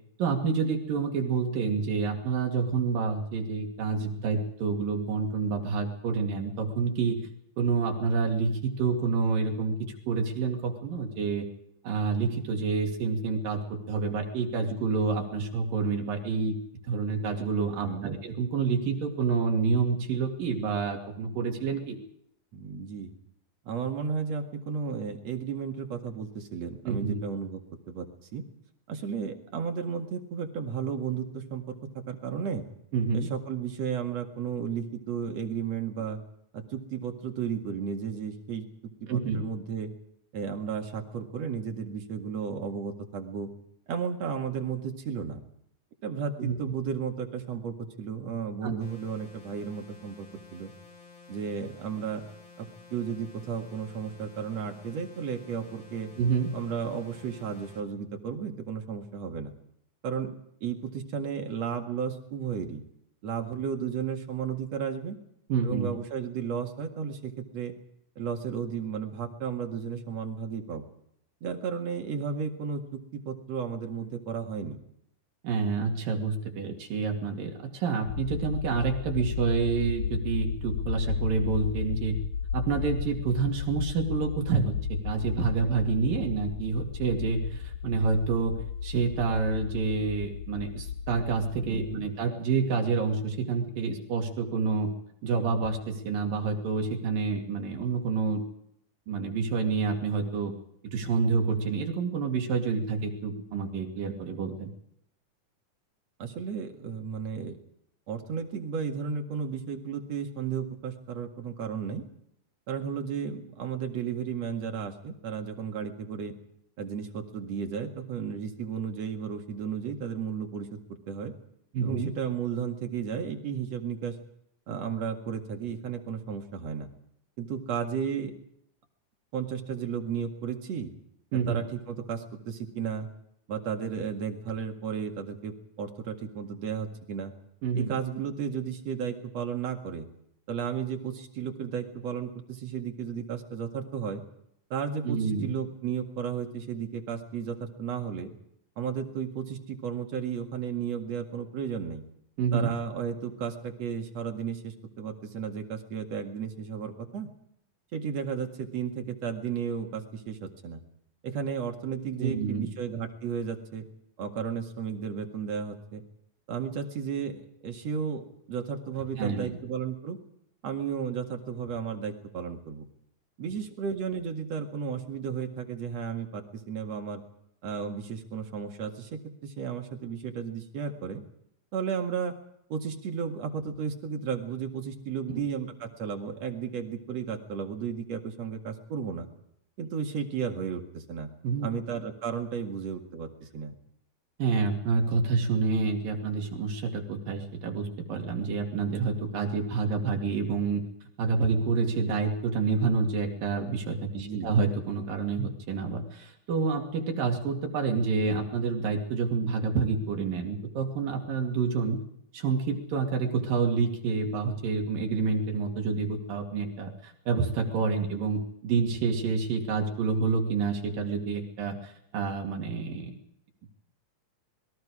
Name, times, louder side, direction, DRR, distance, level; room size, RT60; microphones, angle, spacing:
voice 1, 0.2-7.2 7.6-9.8 10.1-11.4 11.8-13.6 13.9-16.6 16.9-22.0 26.9-27.2 32.9-33.3 39.1-39.4 46.4-46.7 48.6-48.7 56.2-56.6 65.5-66.0 75.4-82.2 82.5-94.9 95.2-98.4 99.1-100.5 100.8-104.7 121.7-122.1 131.3-131.7 137.6-137.9 145.0-145.6 152.4-152.7 162.2-162.7 169.2-169.6 185.2-185.4 191.4-191.7 194.4-200.8 201.2-212.0 212.3-223.1, right 5 dB, 80° right, 3 dB, 4.3 m, -28 dB
voice 2, 17.8-18.2 22.5-23.1 23.6-27.6 27.9-28.1 28.3-28.4 28.9-31.6 31.9-32.6 33.1-36.2 36.5-38.7 39.0-39.9 40.3-43.5 43.9-45.4 46.0-50.3 50.5-50.7 51.3-52.2 52.6-56.1 56.5-59.5 60.0-62.8 63.2-65.2 65.6-67.7 68.2-70.9 71.4-74.8 91.7-92.1 106.2-107.6 108.1-112.0 112.7-116.3 116.8-121.3 121.8-124.2 124.7-126.9 127.4-128.3 129.3-130.9 131.3-133.1 133.5-137.3 137.7-140.1 140.5-144.2 144.7-148.3 148.8-152.0 152.5-157.3 157.9-160.8 161.2-163.8 164.2-166.0 166.5-168.2 168.5-170.2 170.6-172.9 173.4-177.2 177.6-181.2 181.7-182.4 182.7-189.3 189.8-191.3 191.6-193.7 204.1-204.5, right 7 dB, 55° right, 4 dB, 3.0 m, -33 dB
sound 1, 48.8-57.8, left 4 dB, 35° left, 5.4 m, -52 dB
sound 2, 78.1-92.0, left 7 dB, 50° left, 2.2 m, -34 dB
27.0 x 21.0 x 4.9 m, 0.73 s
omnidirectional pair, 3.9 m